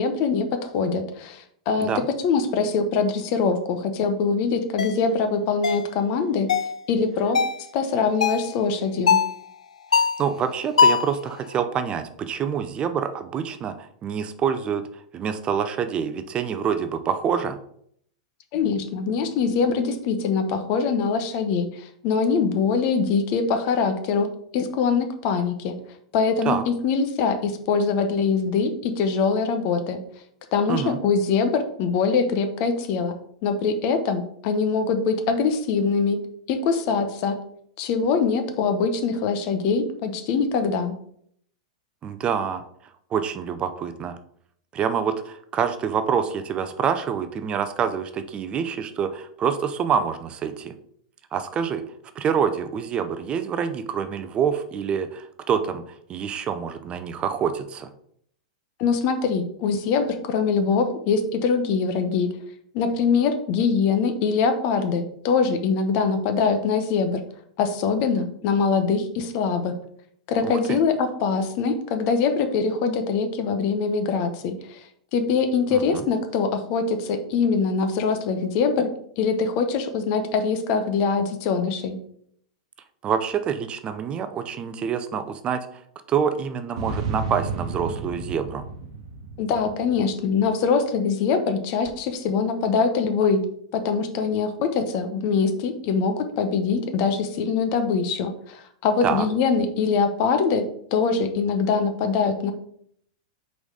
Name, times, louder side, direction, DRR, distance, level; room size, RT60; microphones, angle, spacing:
voice 1, 0.0-1.9 2.2-6.5 6.9-7.4 7.7-9.2 18.5-24.3 24.5-25.7 26.1-30.0 30.5-33.1 33.4-36.2 36.5-37.4 37.8-40.9 58.8-62.3 62.7-67.2 67.6-69.7 70.3-74.8 75.1-78.9 79.2-82.0 89.4-93.4 93.7-102.5, left 5 dB, 50° left, 8 dB, 0.9 m, -23 dB
sound 1, 4.8-5.0 5.6-5.9 6.5-6.8 7.3-7.6 8.2-8.5 9.1-9.3 9.9-10.3 10.8-11.1, left 6 dB, 90° left, 0.4 m, -20 dB
voice 2, 9.9-14.8 15.1-17.6 26.4-26.6 30.7-31.0 42.0-42.6 43.1-44.2 44.7-50.7 51.3-51.8 52.2-55.8 56.1-57.9 70.4-70.8 75.7-76.0 83.0-85.8 86.1-88.7 99.0-99.3, right 7 dB, 30° right, 9 dB, 0.6 m, -26 dB
sound 2, 86.8-90.3, right 4 dB, 65° right, 1.0 m, -32 dB
5.0 x 4.0 x 4.9 m, 0.66 s
hypercardioid pair, 105°, 4 cm